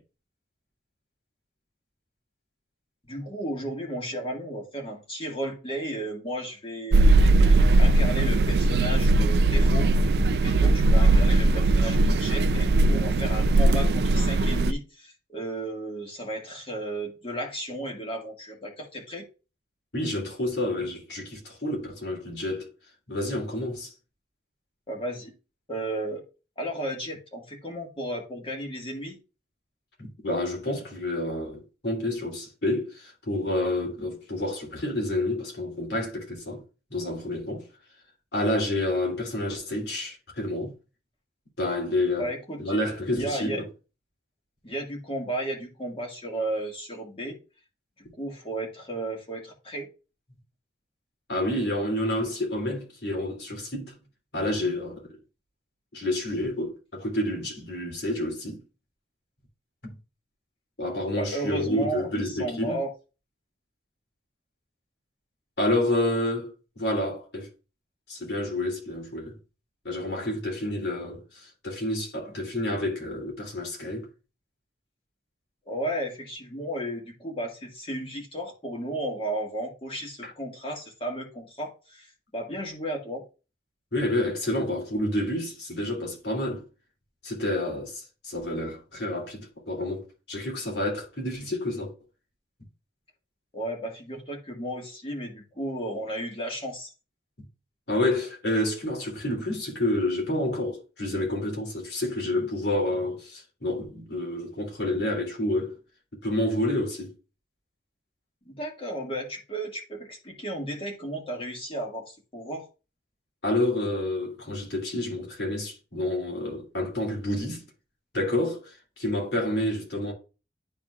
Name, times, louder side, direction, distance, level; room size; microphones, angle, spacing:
voice 1, 3.1-9.9 10.4-19.3 24.9-25.3 25.7-26.2 26.6-29.2 42.2-42.8 43.1-43.6 44.6-47.4 48.2-49.9 61.1-62.9 75.7-83.2 93.5-96.9 108.5-112.7, right 1 dB, 30° left, 1.9 m, -34 dB
sound 1, 6.9-14.7, right 2 dB, 65° right, 0.4 m, -19 dB
voice 2, 19.9-22.7 23.1-23.9 30.0-36.6 36.9-37.7 38.3-40.7 41.6-42.3 42.6-43.6 51.3-54.0 54.3-55.1 55.9-58.6 60.8-62.8 65.6-67.5 68.1-69.4 69.8-74.1 80.2-80.3 83.9-86.6 87.2-91.9 97.9-105.8 106.2-107.1 113.4-117.6 118.1-120.1, left 1 dB, 75° left, 2.9 m, -29 dB
11.0 x 4.2 x 2.4 m
head